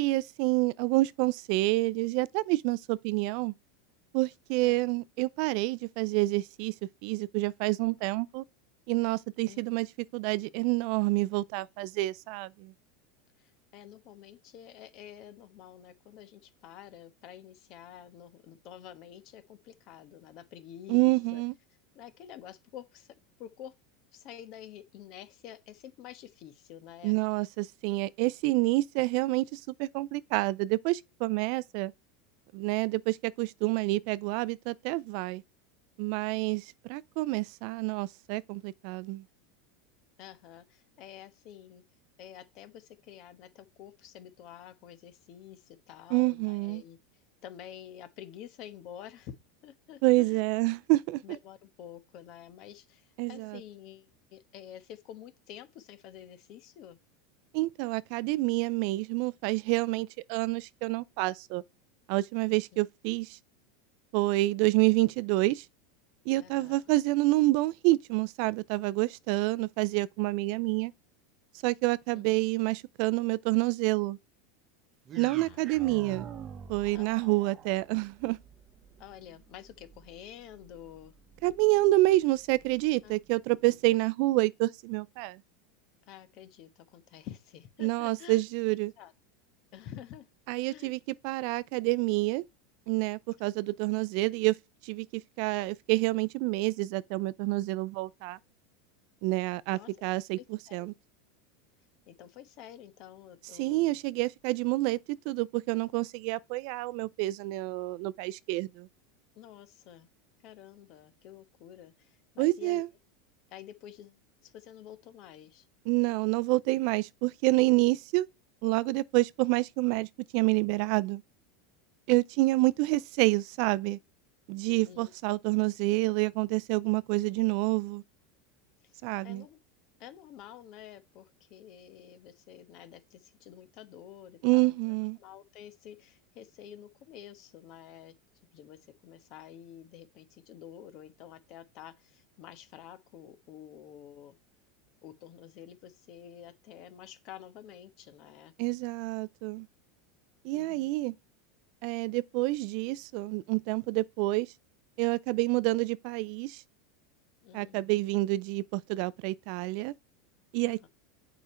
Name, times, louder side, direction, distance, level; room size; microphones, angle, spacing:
voice 1, 0.0-3.5 4.1-6.7 7.0-8.4 8.9-9.9 10.1-12.7 20.9-21.5 27.0-31.9 32.5-35.4 36.0-39.2 46.1-46.8 50.0-51.2 53.2-53.6 57.5-61.6 62.1-63.4 64.1-65.7 66.3-70.9 71.6-74.2 75.2-76.3 76.7-78.4 81.4-85.4 87.8-88.9 90.5-92.4 92.9-94.6 94.8-98.4 99.2-100.9 103.6-108.9 112.4-112.9 115.9-118.3 118.6-121.2 122.1-124.0 124.5-128.0 129.0-129.4 134.4-135.2 148.6-149.7 150.4-151.2 151.8-154.5 155.0-156.6 157.5-159.9 160.5-160.9, right 21 dB, 50° right, 0.4 m, -28 dB
voice 2, 13.4-21.4 21.9-23.7 24.1-27.2 40.2-41.8 42.2-47.0 47.4-49.4 49.6-50.4 51.2-57.0 62.5-62.9 66.4-66.8 72.1-72.4 75.1-75.6 76.9-77.3 79.0-81.1 83.0-83.2 86.1-88.4 89.0-89.1 89.7-90.3 90.7-90.9 93.4-93.5 99.7-99.9 100.4-100.9 102.1-104.0 109.3-110.1 110.4-112.8 113.5-115.7 124.7-125.1 128.8-129.0 129.2-129.6 130.0-134.7 135.2-138.1 138.5-144.4 145.0-148.5 150.5-150.9 157.4-157.9 160.6-160.9, left 10 dB, 40° left, 1.2 m, -49 dB
sound 1, 75.1-83.3, right 7 dB, 25° right, 1.1 m, -48 dB
8.9 x 5.0 x 4.4 m
supercardioid pair, 160°, 0 cm